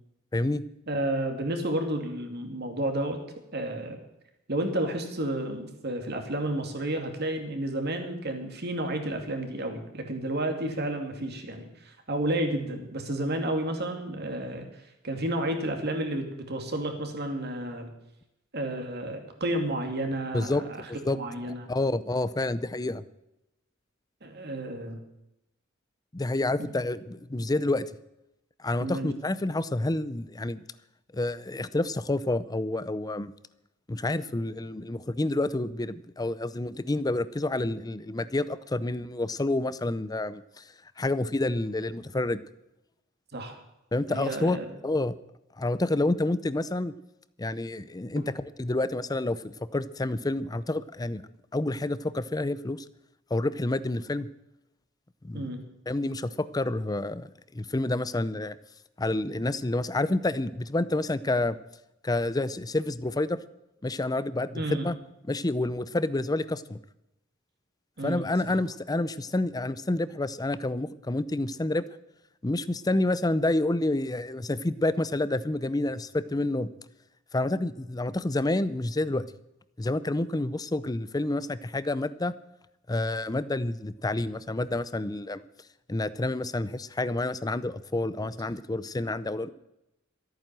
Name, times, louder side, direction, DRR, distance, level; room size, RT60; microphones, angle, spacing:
voice 1, 0.3-0.6 20.3-20.6 20.9-21.2 21.7-23.0 26.1-27.9 28.6-30.6 31.1-33.3 33.9-40.6 41.0-42.4 43.9-44.6 44.8-45.1 45.6-46.9 47.4-51.2 51.5-52.9 53.3-54.3 55.2-55.5 55.9-57.3 57.5-58.6 59.0-61.6 62.0-63.4 63.8-64.9 65.2-66.8 68.0-71.8 72.4-76.7 77.3-79.3 79.8-82.3 82.9-85.4 85.9-89.5, left 2 dB, 20° left, 15 dB, 0.5 m, -28 dB
voice 2, 0.9-3.2 3.5-4.0 4.5-14.7 15.0-17.9 18.5-21.7 24.2-25.0 28.8-29.1 43.3-43.6 44.1-44.7 55.3-55.6 64.5-64.9 68.0-68.2 88.2-88.3, right 1 dB, 55° right, 4 dB, 2.6 m, -31 dB
14.0 x 9.1 x 7.5 m, 0.88 s
head